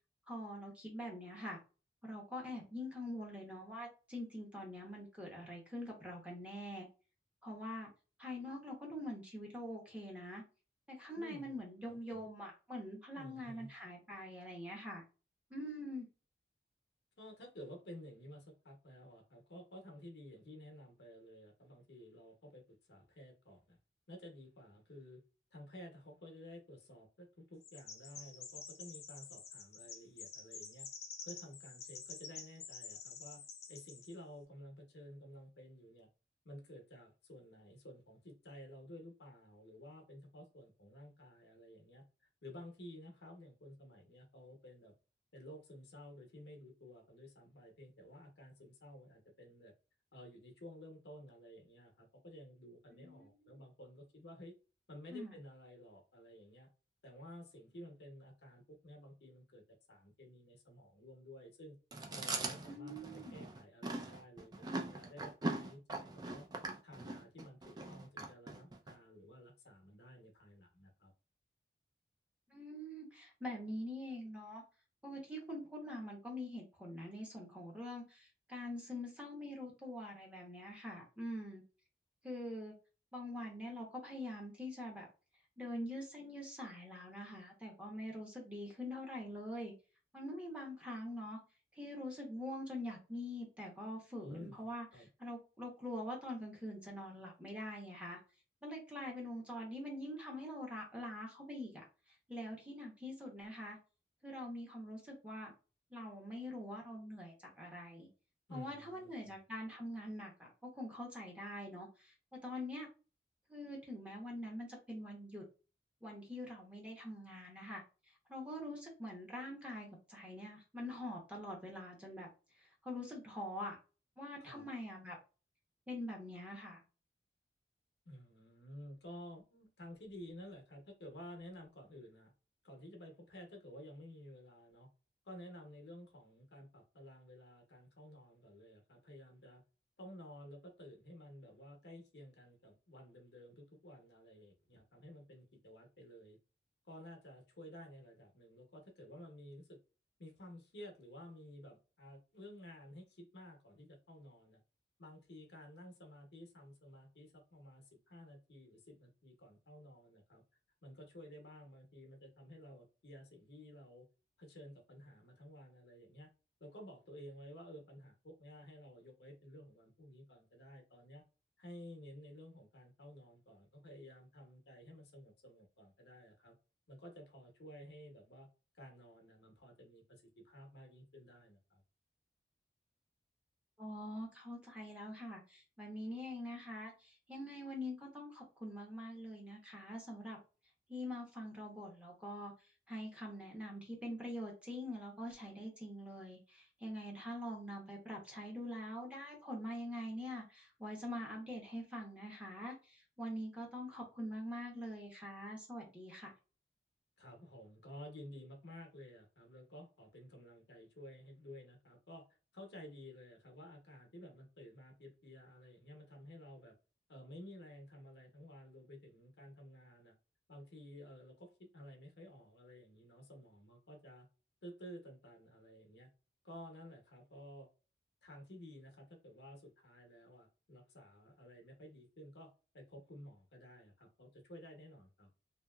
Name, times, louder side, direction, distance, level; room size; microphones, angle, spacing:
voice 1, 0.3-1.6 2.0-6.9 7.4-7.9 8.2-10.4 10.9-15.0 15.5-16.1 52.9-53.3 55.1-55.3 62.7-63.3 72.5-74.6 75.0-81.6 82.2-82.7 83.1-85.1 85.6-89.7 90.1-91.4 91.8-98.2 98.6-101.9 102.3-103.8 104.2-105.5 105.9-108.1 108.5-112.9 113.5-115.4 116.0-117.8 118.3-122.3 122.6-123.8 124.2-125.2 125.9-126.8 183.8-190.4 190.9-192.5 192.9-206.3, left 1 dB, 5° right, 0.7 m, -45 dB
voice 2, 11.2-11.6 11.8-12.3 13.2-13.7 17.2-22.6 22.9-23.8 24.1-25.2 25.5-30.9 31.2-33.4 33.7-36.1 36.4-42.0 42.4-44.9 45.3-49.7 50.1-54.5 54.9-56.7 57.0-59.6 59.9-61.7 62.1-66.5 66.8-71.1 94.2-95.1 108.5-109.4 124.4-124.7 128.0-132.3 132.6-134.9 135.2-139.6 140.0-146.4 146.8-149.8 150.2-154.6 155.0-160.4 160.8-164.0 164.4-166.3 166.6-171.2 171.6-176.5 176.9-178.5 178.7-181.8 207.2-212.2 212.5-216.7 217.1-220.1 220.5-224.3 224.6-226.1 226.4-227.7 228.2-235.3, equal, 80° left, 0.8 m, -54 dB
Chirp tweet, 27.6-34.1, left 6 dB, 35° left, 0.4 m, -49 dB
Chewing mastication, 61.9-68.9, right 2 dB, 25° right, 0.3 m, -42 dB
2.8 x 2.8 x 2.2 m
head